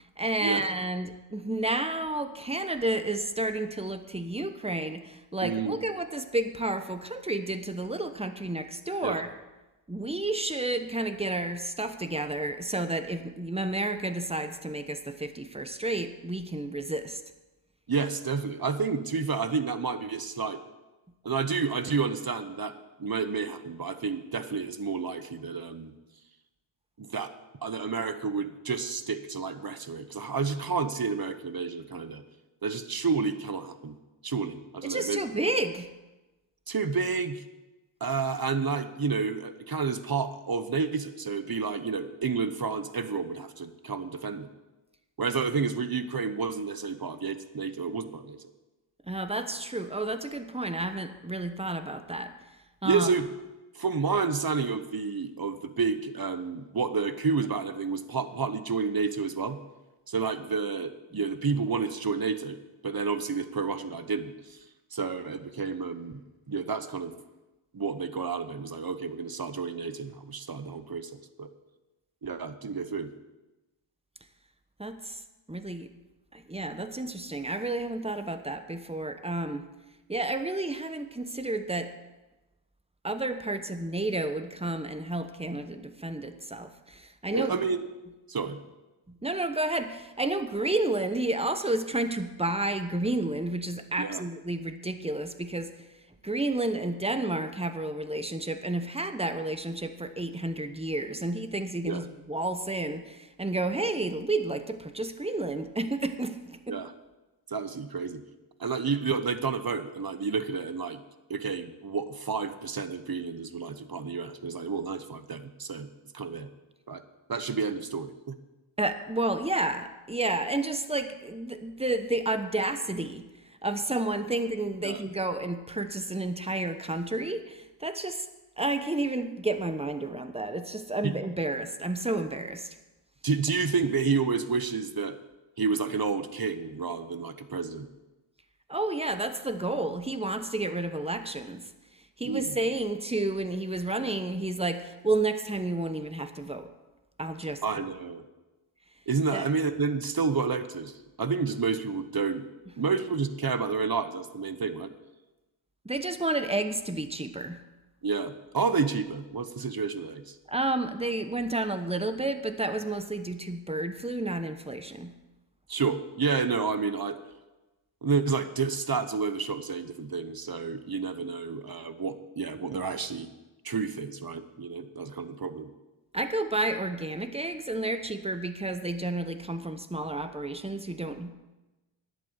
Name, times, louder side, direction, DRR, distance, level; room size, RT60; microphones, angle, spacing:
voice 1, 0.2-9.3 9.9-17.2 34.8-35.9 49.1-52.3 52.8-53.1 74.8-75.2 75.5-75.9 76.3-79.6 80.1-81.9 83.0-87.6 89.2-95.7 96.2-106.8 118.8-123.2 123.6-128.3 128.6-132.8 138.7-141.6 142.2-146.7 147.2-147.9 149.3-149.4 155.8-157.6 160.5-165.1 176.1-181.3, right 2 dB, 10° right, 9 dB, 1.0 m, -31 dB
voice 2, 5.4-5.8 9.0-9.2 17.9-20.6 21.2-22.7 23.0-25.9 27.0-27.3 27.6-32.2 32.6-34.0 34.2-35.2 36.7-37.4 38.0-44.5 45.2-48.4 52.8-53.3 53.7-59.6 60.1-62.6 62.8-64.6 64.9-66.2 66.5-67.1 67.7-71.1 71.4-71.5 72.2-73.1 87.3-87.8 88.3-88.6 94.0-94.2 101.8-102.0 106.7-106.9 107.5-108.2 108.6-111.0 111.3-115.9 116.1-116.5 116.9-117.0 117.3-118.4 124.8-125.0 131.0-131.1 133.2-135.1 135.6-137.9 142.2-142.6 147.6-148.2 149.1-150.9 151.2-152.4 152.8-154.9 158.0-160.3 165.7-167.2 168.0-173.3 173.6-175.7, right 5 dB, 45° right, 11 dB, 1.0 m, -30 dB
11.0 x 8.4 x 8.0 m, 1.1 s
wide cardioid pair, 50°, 49 cm